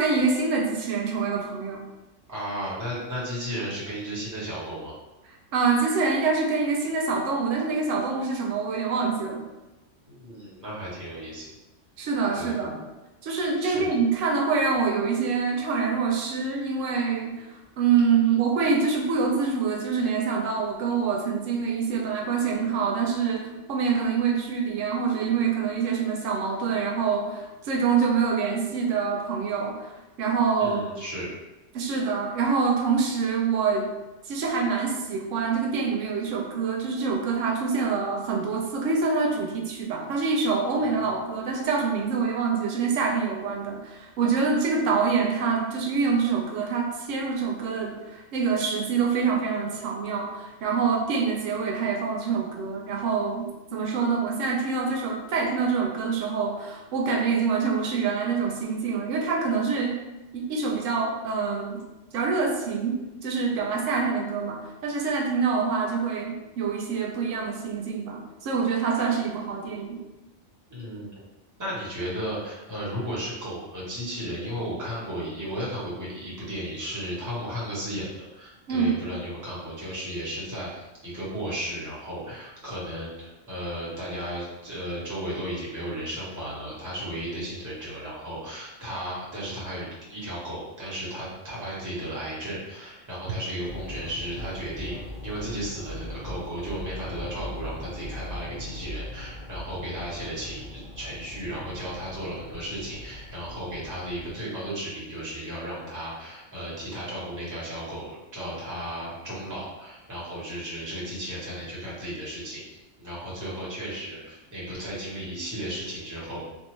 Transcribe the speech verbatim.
跟一个新的机器人成为了朋友。啊，那那机器人是跟一只新的小狗吗？啊，机器人应该是跟一个新的小动物，但是那个小动物是什么，我有点忘记了。嗯，那还挺有意思。是的，是对，的，就是这个是，电影看的会让我有一些怅然若失，因为，嗯，我会就是不由自主的，就是联想到我跟我曾经的一些本来关系很好，但是后面可能因为距离啊，或者因为可能一些什么小矛盾，然后最终就没有联系的朋友，然嗯，后是，是的，然后同时我其实还蛮喜欢这个电影里面有一首歌，就是这首歌它出现了很多次，可以算它的主题曲吧。它是一首欧美的老歌，但是叫什么名字我也忘记了，是跟夏天有关的。我觉得这个导演他就是运用这首歌，他切入这首歌的那个时机都非常非常的巧妙。然后电影的结尾他也放了这首歌，然后怎么说呢？我现在听到这首，再听到这首歌的时候，我感觉已经完全不是原来那种心境了，因为它可能是一一首比较呃比较热情，就是表达夏天的歌嘛。但是现在听到的话，就会有一些不一样的心境吧。所以我觉得它算是一部好电影。嗯，那你觉得，呃，如果是狗和机器人，因为我看过一，我也看过一部一部电影，是汤姆汉克斯演的，对，不知道你有没有看过，就是也是在一个末世，然后可能呃大家呃周围都已经没有人生还了，他是唯一的幸存者，然后他，但是他还有一一条狗，但是他他发现自己得了癌症，然后他是一个工程师，他决定因为自己死了，那个狗狗就没法得到照顾，然后他自己开发了一个机器人。然后给他写了程程序，然后教他做了很多事情，然后给他的一个最高的指令就是要让他呃替他照顾那条小狗到他终老，然后这这这个机器人才能去干自己的事情，然后最后确实那个在经历一系列事情之后。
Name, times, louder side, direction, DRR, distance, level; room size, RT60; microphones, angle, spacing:
voice 1, 0.0-1.9 5.5-9.5 12.0-12.8 13.2-17.5 17.8-29.9 30.2-30.9 31.7-33.9 34.3-60.0 60.3-61.8 62.1-70.0 78.7-79.0, right 5 dB, 85° right, 1 dB, 0.9 m, -26 dB
voice 2, 2.3-4.9 10.1-11.5 12.4-12.5 13.6-13.9 30.6-31.3 41.0-41.1 70.7-71.1 71.6-95.0 95.2-112.6 113.0-116.4, equal, 15° right, -7 dB, 0.9 m, -34 dB
sound 1, 93.6-104.3, left 1 dB, 65° left, 0.5 m, -40 dB
3.0 x 2.3 x 3.0 m, 1.0 s
omnidirectional pair, 1.3 m